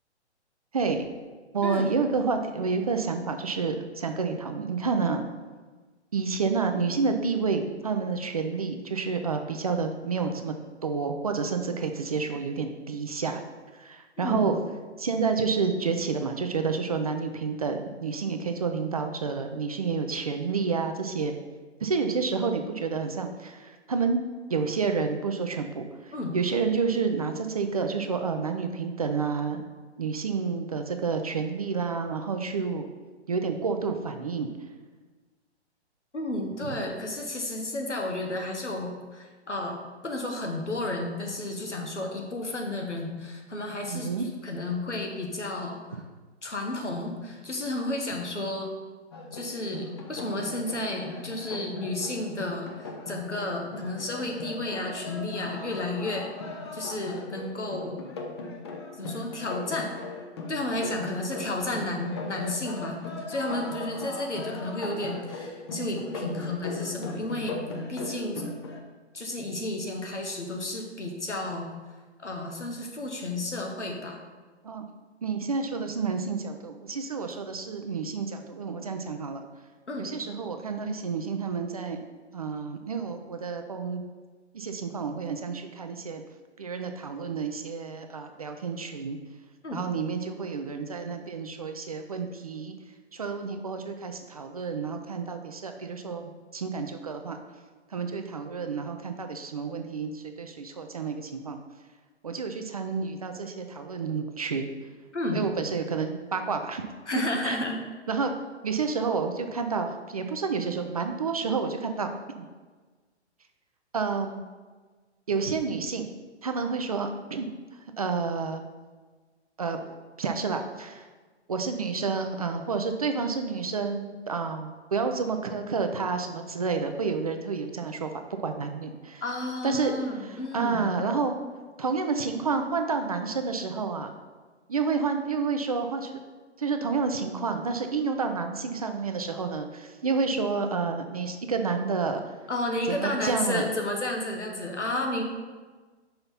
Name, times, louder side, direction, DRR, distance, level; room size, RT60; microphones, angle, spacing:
voice 1, 0.7-1.0 1.5-5.2 6.1-10.6 10.8-13.4 13.7-14.5 15.0-21.3 21.8-24.2 24.5-29.6 30.0-32.9 33.3-34.5 43.9-44.3 74.6-74.9 75.2-79.5 80.0-82.0 82.3-84.0 84.5-86.2 86.6-89.2 89.7-92.7 93.1-97.4 97.9-101.6 102.2-104.7 105.3-106.8 107.4-107.6 108.1-108.3 108.6-112.5 113.9-114.4 115.3-116.1 116.4-117.5 118.0-118.6 119.6-119.8 120.2-121.1 121.5-128.1 128.4-129.2 129.6-129.9 130.2-131.3 131.8-134.1 134.7-136.1 136.6-142.3 142.9-143.7, right 5 dB, 35° right, 6 dB, 0.4 m, -29 dB
voice 2, 14.2-14.6 26.1-26.4 36.1-39.8 40.0-44.1 44.4-46.0 46.4-48.7 49.3-56.3 56.7-58.0 59.0-59.9 60.5-63.0 63.3-67.6 67.9-68.4 69.1-71.7 72.2-74.2 79.9-80.1 89.6-89.8 105.1-105.4 107.1-107.8 129.2-130.9 142.5-145.2, left 2 dB, 80° left, 1 dB, 1.3 m, -32 dB
sound 1, 49.1-68.8, left 3 dB, 25° left, 0.5 m, -38 dB
5.6 x 3.8 x 5.6 m, 1.4 s
figure-of-eight pair, 125°, 34 cm